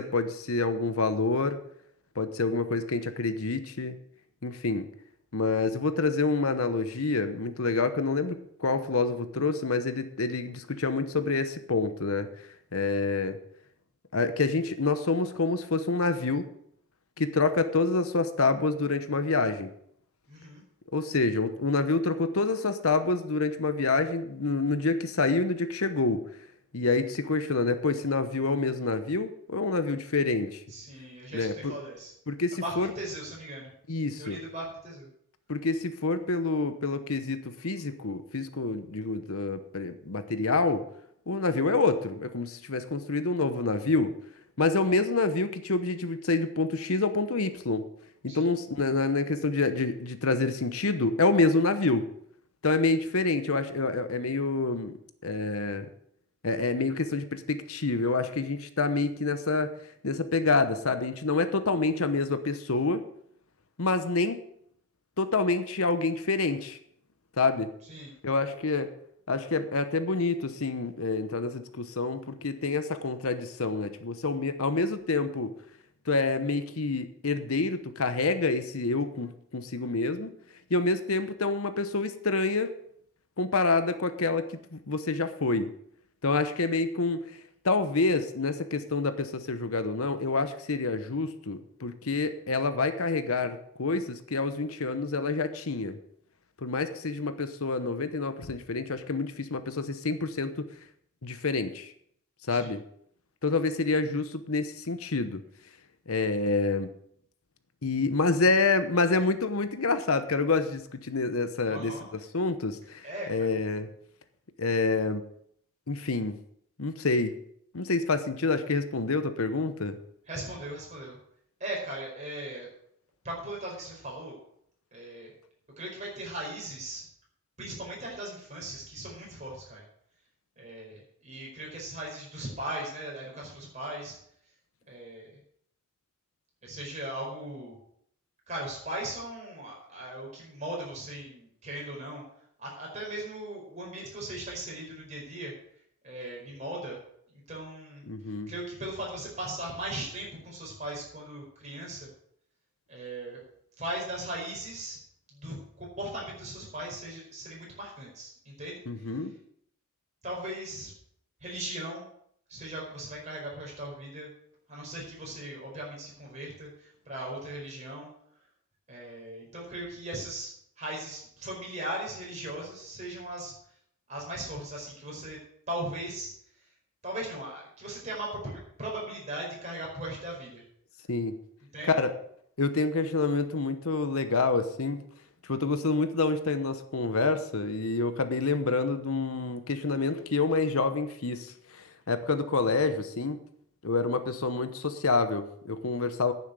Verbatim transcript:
pode ser algum valor, pode ser alguma coisa que a gente acredite, enfim. Mas eu vou trazer uma analogia muito legal, que eu não lembro qual filósofo trouxe, mas ele, ele discutia muito sobre esse ponto, né? É, a- que a gente, nós somos como se fosse um navio que troca todas as suas tábuas durante uma viagem. Ou seja, o, o navio trocou todas as suas tábuas durante uma viagem, no, no dia que saiu e no dia que chegou. E aí tu se questiona, né? Pô, esse navio é o mesmo navio ou é um navio diferente? Sim, eu já Né? escutei Por- falar dessa. porque É o se barco de for Teseu, se eu não me engano. Teoria isso. do barco de Teseu. Porque se for pelo, pelo quesito físico, físico, digo, da- pre- material, o navio é outro. É como se tivesse construído um novo navio, mas é o mesmo navio que tinha o objetivo de sair do ponto X ao ponto Y. Então, não Sim. s- na, na- na questão de, de, de trazer sentido, é o mesmo navio. Então é meio diferente, eu acho, é, é- é meio, é, é- é meio questão de perspectiva. Eu acho que a gente está meio que nessa, nessa pegada, sabe? A gente não é totalmente a mesma pessoa, mas nem totalmente alguém diferente, sabe? Sim. Eu acho que é, acho que é, é até bonito assim é, entrar nessa discussão porque tem essa contradição, né? Tipo, você ao, me- ao mesmo tempo tu é meio que herdeiro, tu carrega esse eu com- consigo mesmo e ao mesmo tempo tu é uma pessoa estranha comparada com aquela que tu- você já foi. Então eu acho que é meio com talvez nessa questão da pessoa ser julgada ou não, eu acho que seria justo porque ela vai carregar coisas que aos vinte anos ela já tinha. Por mais que seja uma pessoa noventa e nove por cento diferente, eu acho que é muito difícil uma pessoa ser cem por cento diferente, sabe? Sim. Então talvez seria justo nesse sentido. É, e, mas é, mas é muito, muito engraçado, cara. Eu gosto de discutir ne- nessa, desses Aham. assuntos. É, cara. É, enfim, não sei. Não sei se faz sentido, acho que respondeu a tua pergunta. Respondeu, respondeu. É, cara, é. Pra complementar o que você falou, é, eu creio que vai ter raízes, principalmente as das infâncias, que são muito fortes, cara. É, e creio que essas raízes dos pais, né, da educação dos pais, é, seja algo. Cara, os pais são a- a- o que molda você, em- querendo ou não. A- até mesmo o ambiente que você está inserido no dia a dia é, lhe molda. Então, creio Uhum, que pelo fato de você passar mais tempo com seus pais quando criança, é, faz das raízes do comportamento dos seus pais seja, serem muito marcantes, entende? uhum. Talvez religião seja algo que você vai carregar para resto da vida, a não ser que você, obviamente, se converta para outra religião. É, então, creio que essas raízes familiares e religiosas sejam as, as mais fortes, assim, que você talvez, talvez não, a- que você tenha a maior proba- probabilidade de carregar pro resto da vida, Sim. entende? Cara, eu tenho um questionamento muito legal, assim. Tipo, eu tô gostando muito de onde tá indo nossa conversa e eu acabei lembrando de um questionamento que eu, mais jovem, fiz. Na época do colégio, assim, eu era uma pessoa muito sociável. Eu conversava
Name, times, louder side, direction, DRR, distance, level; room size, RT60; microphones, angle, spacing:
voice 1, 0.0-1.6 2.1-4.0 4.4-4.9 5.3-12.3 12.7-13.4 14.1-16.4 17.2-19.7 20.9-26.2 26.7-30.6 31.3-31.7 32.3-32.9 33.9-34.4 35.5-40.8 41.3-44.1 44.6-47.8 48.2-52.0 52.6-54.9 55.2-55.9 56.4-59.7 60.0-63.0 63.8-64.4 65.2-66.8 67.4-67.7 68.2-68.9 69.3-75.5 76.1-80.3 80.7-82.7 83.4-85.7 86.2-87.3 87.6-96.0 96.6-100.7 101.2-101.9 102.5-102.8 103.4-105.4 106.1-106.9 107.8-113.9 114.6-115.2 115.9-116.4 116.8-117.3 117.7-120.0 148.1-148.5 158.9-159.3 181.1-181.4 181.8-182.1 182.6-185.0 185.5-191.5 192.1-193.4 193.8-196.3, left 3 dB, 90° left, 11 dB, 1.0 m, -27 dB
voice 2, 20.3-20.6 30.7-32.1 32.6-33.7 34.2-35.1 48.3-48.5 67.9-68.1 102.5-102.7 111.7-112.1 113.0-113.5 120.3-121.2 121.6-122.7 123.2-124.4 124.9-125.3 125.8-127.0 127.6-129.8 130.6-134.2 134.9-135.3 136.6-137.8 138.5-142.2 142.6-145.5 146.0-147.0 147.5-148.0 148.5-152.1 152.9-153.4 153.8-155.0 155.4-158.8 160.2-160.9 161.4-162.1 162.5-164.3 164.7-166.7 167.1-168.1 168.9-170.5 170.8-173.5 174.1-175.4 175.7-176.3 177.0-180.6 181.7-181.9, right 1 dB, 35° right, -2 dB, 4.9 m, -38 dB
9.7 x 7.3 x 8.1 m, 0.68 s
head